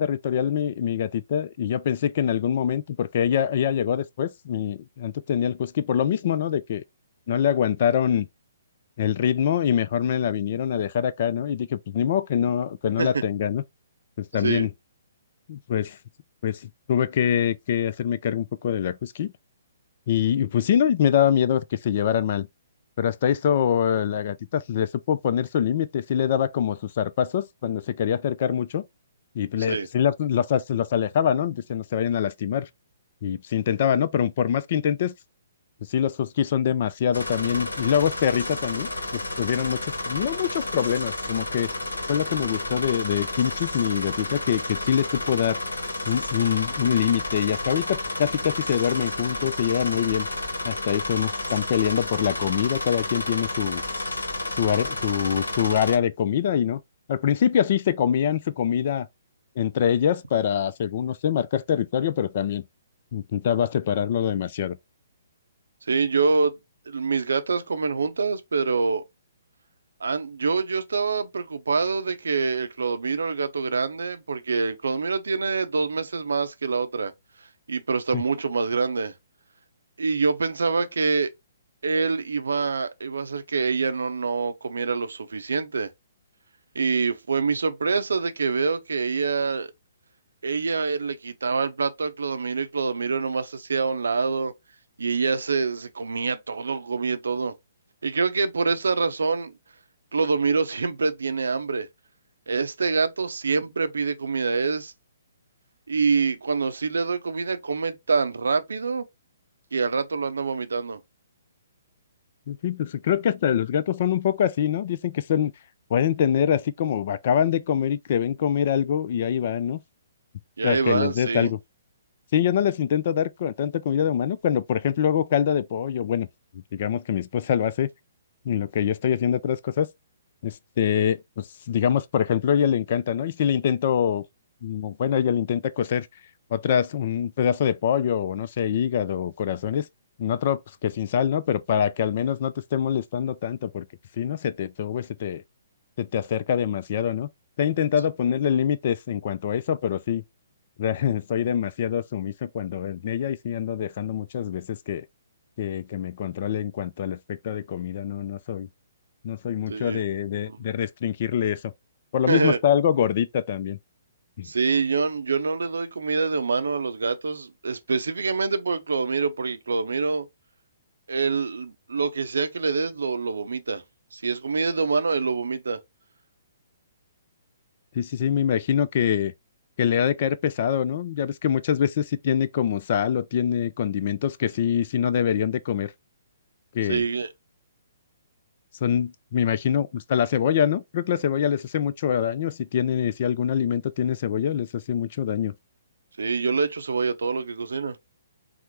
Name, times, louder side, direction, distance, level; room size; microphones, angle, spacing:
voice 1, 0.0-6.8 7.3-8.3 9.0-13.6 14.2-14.7 15.5-16.0 16.4-19.3 20.1-22.5 23.0-28.8 29.4-32.7 33.2-35.1 35.9-41.7 42.1-45.6 46.1-50.3 50.6-53.8 54.6-56.8 57.1-59.1 59.6-62.7 63.1-64.8 78.1-78.2 112.5-115.5 115.9-119.8 120.6-121.6 122.3-126.3 126.7-127.9 128.5-129.9 130.4-134.2 134.6-136.1 136.5-139.8 140.2-143.9 144.2-145.4 146.0-147.3 147.6-150.2 150.8-155.1 155.6-158.7 159.2-161.7 162.1-163.8 164.4-164.5 177.9-179.3 179.8-185.9 186.7-187.0 188.8-195.5, left 9 dB, 45° left, 0.3 m, -24 dB
sound 1, 37.1-56.0, left 2 dB, 75° left, 0.8 m, -31 dB
voice 2, 65.9-66.6 66.9-69.0 70.0-77.1 77.7-79.1 80.0-81.3 81.8-85.9 86.8-89.7 90.4-94.5 95.0-97.5 98.0-99.5 100.1-101.9 102.5-104.9 105.9-109.1 109.7-111.0 120.6-121.5 159.7-160.0 160.4-160.6 162.3-162.6 164.4-170.3 171.1-173.8 174.1-175.8 186.9-187.3 196.2-198.0, right 4 dB, 65° right, 0.5 m, -25 dB
4.3 x 2.0 x 3.0 m
figure-of-eight pair, 130°, 0 cm